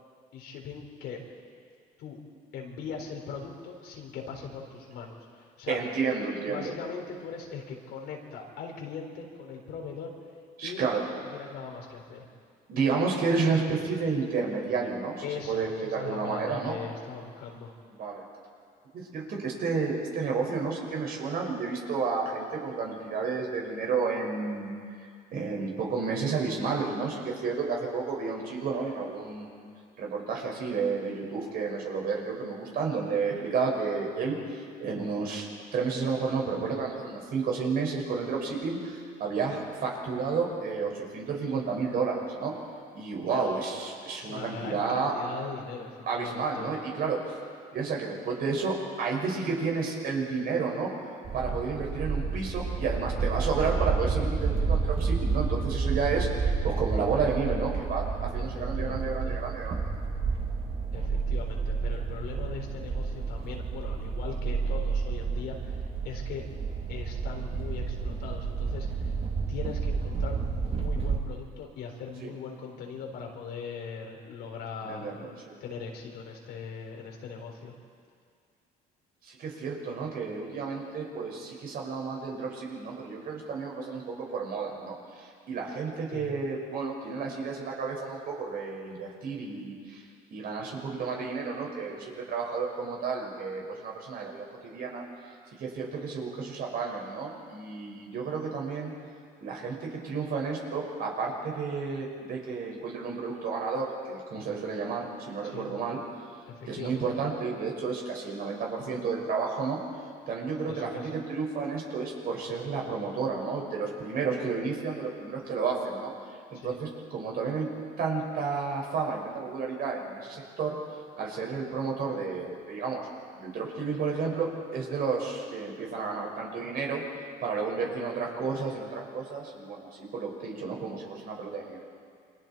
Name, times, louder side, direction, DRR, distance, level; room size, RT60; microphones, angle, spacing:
voice 1, 0.3-1.2 2.0-2.2 2.5-5.8 6.5-10.1 10.6-10.8 11.3-12.3 15.2-17.7 34.2-34.5 44.1-46.7 56.7-56.8 58.3-59.4 60.9-66.4 66.9-69.2 69.5-75.3 75.6-77.7 86.1-86.3 105.4-105.7 106.5-107.2 110.7-111.1 116.5-116.8, left 5 dB, 80° left, 1 dB, 4.2 m, -40 dB
voice 2, 5.7-6.7 10.6-11.0 12.7-16.7 17.9-18.2 18.9-24.7 25.3-29.6 30.0-35.5 35.7-42.5 42.9-45.1 46.1-47.4 47.7-50.9 51.3-59.9 72.2-72.3 74.8-75.6 79.2-90.0 90.3-95.0 95.6-98.9 99.4-106.0 106.7-109.8 110.3-116.1 116.5-117.7 118.0-120.8 121.2-123.0 123.3-127.0 127.4-131.8, right 4 dB, 60° right, -1 dB, 6.0 m, -31 dB
sound 1, 51.2-71.2, right 5 dB, 35° right, 2.3 m, -30 dB
29.0 x 24.5 x 4.6 m, 2.2 s
cardioid pair, 110°, 17 cm